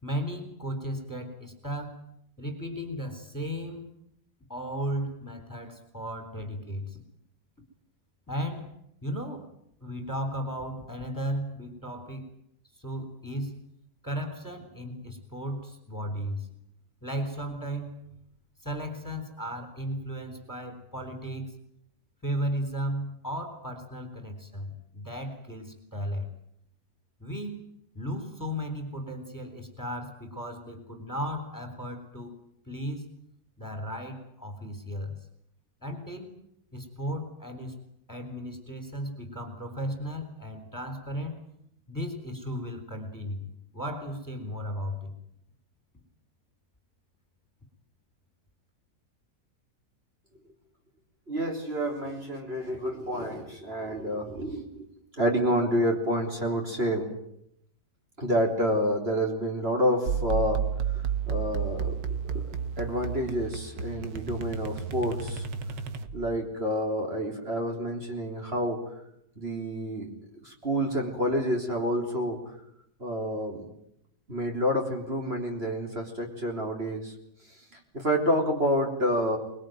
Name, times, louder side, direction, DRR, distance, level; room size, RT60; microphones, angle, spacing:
voice 1, 0.0-2.0 2.4-3.9 4.5-7.0 8.3-8.7 9.0-9.5 9.8-12.3 12.7-13.6 14.0-16.5 17.0-18.0 18.6-21.6 22.2-26.3 27.2-27.6 27.9-32.3 32.7-33.1 33.6-35.2 35.8-36.4 36.7-37.8 38.1-41.4 41.9-43.5 43.7-45.1, equal, 10° left, 6 dB, 3.9 m, -35 dB
voice 2, 51.3-54.8 55.2-57.1 58.2-62.0 62.2-65.4 66.1-68.8 69.4-70.1 70.4-72.4 73.0-73.6 74.3-77.1 77.9-79.4, equal, 35° right, 1 dB, 4.0 m, -28 dB
sound 1, 60.1-66.4, right 7 dB, 85° right, 2.1 m, -32 dB
25.0 x 22.0 x 9.3 m, 0.74 s
omnidirectional pair, 1.9 m